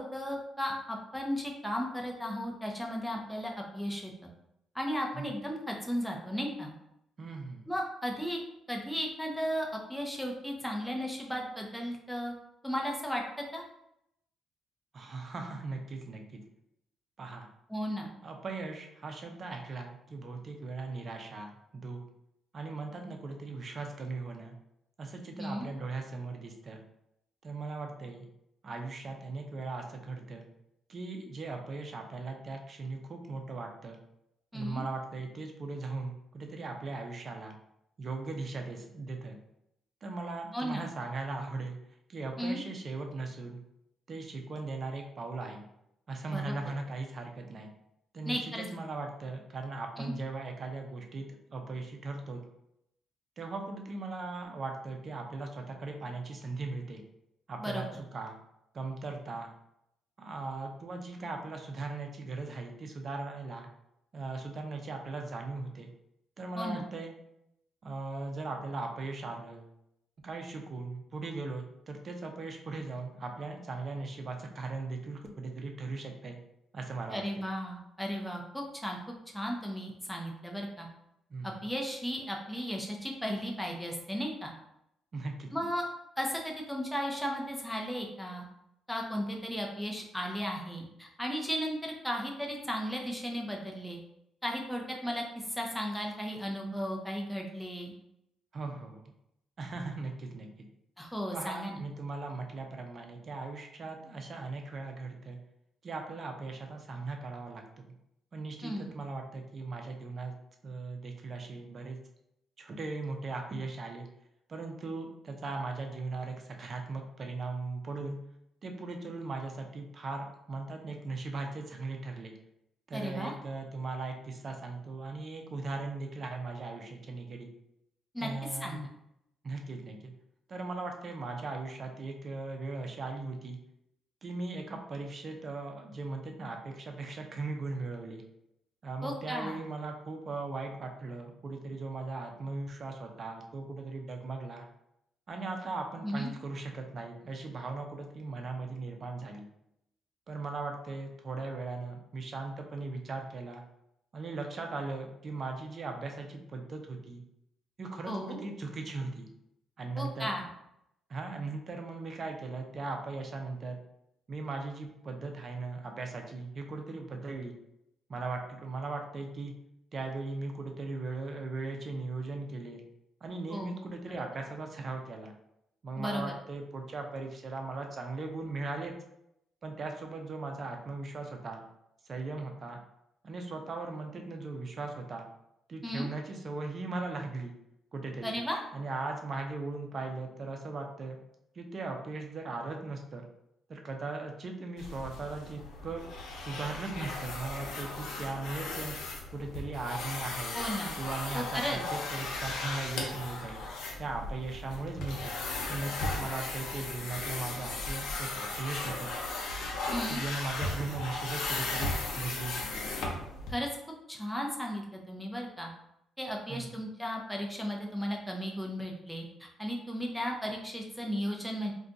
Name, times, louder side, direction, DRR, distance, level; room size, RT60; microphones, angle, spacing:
voice 1, 0.0-4.3 4.7-6.7 7.7-8.4 8.7-12.3 12.6-13.2 13.5-13.6 17.7-18.1 25.4-25.7 34.5-34.8 40.5-40.9 42.4-42.6 46.3-46.5 48.3-48.7 50.0-50.1 57.6-57.8 66.6-66.8 77.1-79.0 79.3-80.9 81.4-84.5 85.5-85.9 86.2-88.4 88.9-94.0 94.4-97.9 101.0-101.8 108.6-108.9 122.9-123.3 128.1-128.3 128.6-128.9 139.0-139.6 146.0-146.3 158.1-158.4 160.0-160.5 173.5-173.7 176.0-176.3 185.8-186.1 188.2-188.6 200.5-201.0 201.3-201.8 209.9-210.2 213.5-213.7 214.1-215.7 216.2-221.7, equal, 5° left, 0 dB, 0.7 m, -35 dB
voice 2, 7.2-7.7 14.9-16.4 17.2-17.5 18.2-22.0 22.5-24.5 25.0-26.8 27.4-28.3 28.6-30.5 30.9-34.0 34.5-37.6 38.0-39.4 40.0-41.8 42.1-43.6 44.1-45.7 46.1-47.7 48.1-52.4 53.4-57.0 57.5-58.4 58.7-59.5 60.2-63.7 64.1-65.9 66.4-67.1 67.8-69.7 70.2-76.4 76.7-77.5 81.3-81.6 85.1-85.5 98.5-99.0 99.6-100.5 101.3-105.4 105.8-107.9 108.3-110.4 110.6-112.0 112.6-114.1 114.5-118.2 118.6-122.3 122.9-127.5 128.2-128.8 129.4-130.1 130.5-133.6 134.2-138.2 138.8-144.7 145.3-149.5 150.3-153.6 154.1-157.2 157.8-159.3 159.8-160.3 161.1-163.8 164.3-167.5 168.1-169.5 169.9-172.8 173.2-175.3 175.8-178.9 179.6-181.6 182.1-182.8 183.2-185.3 185.7-187.5 187.9-188.3 188.7-191.2 191.6-193.2 193.7-196.0 196.4-199.0 199.3-200.6 201.0-203.6 204.0-205.4 205.7-209.1 210.1-212.9 216.5-216.8, right 3 dB, 45° right, 3 dB, 0.5 m, -38 dB
sound 1, 194.8-213.5, left 2 dB, 80° left, 0.7 m, -36 dB
2.4 x 2.3 x 3.9 m, 0.80 s
cardioid pair, 90°, 0 cm